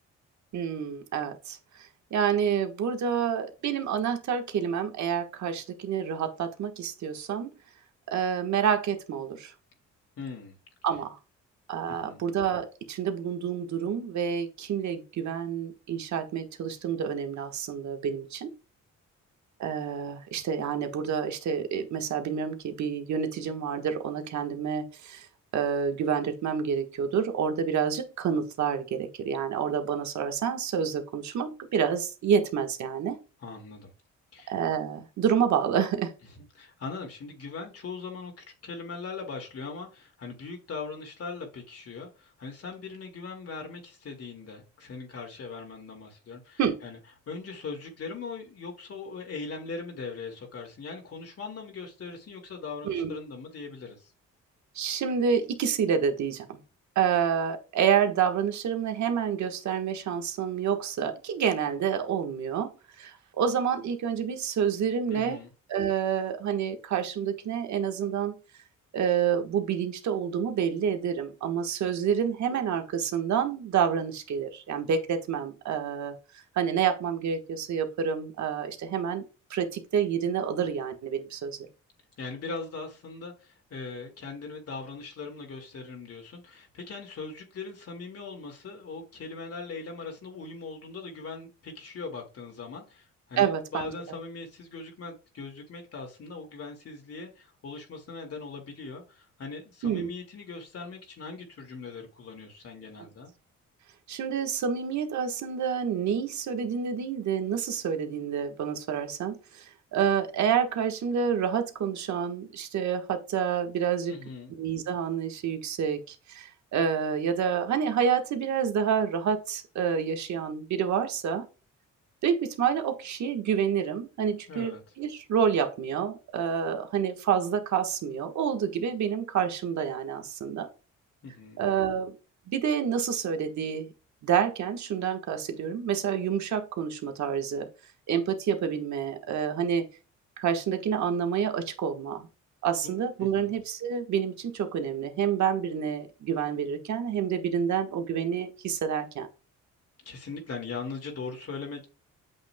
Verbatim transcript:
Hımm, evet. Yani, burada benim anahtar kelimem eğer karşıdakini rahatlatmak istiyorsam, eee, "Merak etme." olur. Hımm. Ama, Hı aaa, hı. burada içinde bulunduğum durum ve kimle güven inşa etmeye çalıştığım da önemli aslında benim için. Eee, işte, yani, burada, işte, eee, mesela bilmiyorum ki bir yöneticim vardır, ona kendimi, eee, güvendirtmem gerekiyordur. Orada birazcık kanıtlar gerekir. Yani, orada bana sorarsan sözle konuşmak biraz yetmez yani. Anladım. Eee, duruma bağlı. I hı. Anladım. Şimdi güven çoğu zaman o küçük kelimelerle başlıyor ama, hani, büyük davranışlarla pekişiyor. Hani, sen birine güven vermek istediğinde, senin karşıya vermenden bahsediyorum. Hı. Yani, önce sözcükleri mi o yoksa o eylemleri mi devreye sokarsın? Yani, konuşmanla mı gösterirsin yoksa Hıı. davranışlarınla mı diyebiliriz? Şimdi ikisiyle de diyeceğim. Eee, eğer davranışlarımla hemen gösterme şansım yoksa ki genelde olmuyor, o zaman ilk önce bir Hı sözlerimle, hı. eee, hani, karşımdakine en azından, eee, bu bilinçte olduğumu belli ederim. Ama sözlerin hemen arkasından davranış gelir. Yani bekletmem. Eee, hani, ne yapmam gerekiyorsa yaparım. Eee, işte, hemen pratikte yerini alır yani benim sözlerim. Yani, biraz da aslında, eee, kendini davranışlarımla gösteririm diyorsun. Peki, hani, sözcüklerin samimi olması, o kelimelerle eylem arasında uyum olduğunda da güven pekişiyor baktığın zaman. Hani, Evet, bence bazen de. samimiyetsiz gözükmen gözükmek de aslında o güvensizliğe oluşmasına neden olabiliyor. Hani, Hıı. samimiyetini göstermek için hangi tür cümleleri kullanıyorsun sen genelde? Evet. Şimdi samimiyet aslında neyi söylediğinde değil de nasıl söylediğinde bana sorarsan. Eee, eğer karşımda rahat konuşan, işte, hatta Hı birazcık hı. mizah anlayışı yüksek, eee, ya da, hani, hayatı biraz daha rahat, eee, yaşayan biri varsa büyük bir ihtimalle o kişiye güvenirim. Hani, çünkü Evet. bir rol yapmıyor, eee, hani, fazla kasmıyor. Olduğu gibi benim karşımda yani aslında. Hı hı. Eee, bir de nasıl söylediği derken şundan kastediyorum. Mesela yumuşak konuşma tarzı, empati yapabilme, eee, hani, karşındakini anlamaya açık olma. Hı Aslında hı. bunların hepsi benim için çok önemli. Hem ben birine güven verirken hem de birinden o güveni hissederken. Kesinlikle, hani, yalnızca doğru söylemek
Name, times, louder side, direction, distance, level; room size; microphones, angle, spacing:
voice 1, 0.5-7.5 8.1-9.5 10.8-11.2 11.7-18.5 19.6-25.3 25.5-33.2 34.5-36.1 46.6-46.8 52.8-53.1 54.7-56.6 56.9-62.7 63.0-65.4 65.7-68.3 68.9-79.2 79.5-81.6 93.4-93.9 99.8-100.1 104.1-114.1 114.6-121.4 122.2-130.7 131.6-132.1 132.5-133.9 134.2-137.7 138.1-139.9 140.4-142.3 142.6-149.3, right 7 dB, 70° right, 1.4 m, -28 dB
voice 2, 10.2-10.5 11.9-12.2 33.4-33.9 34.3-34.5 36.4-47.0 47.3-54.1 65.1-65.5 82.2-103.3 114.1-114.5 124.5-124.8 131.2-131.6 142.8-142.9 143.2-143.5 150.0-151.9, left 4 dB, 50° left, 2.1 m, -40 dB
8.0 x 6.4 x 2.2 m
cardioid pair, 90°, 30 cm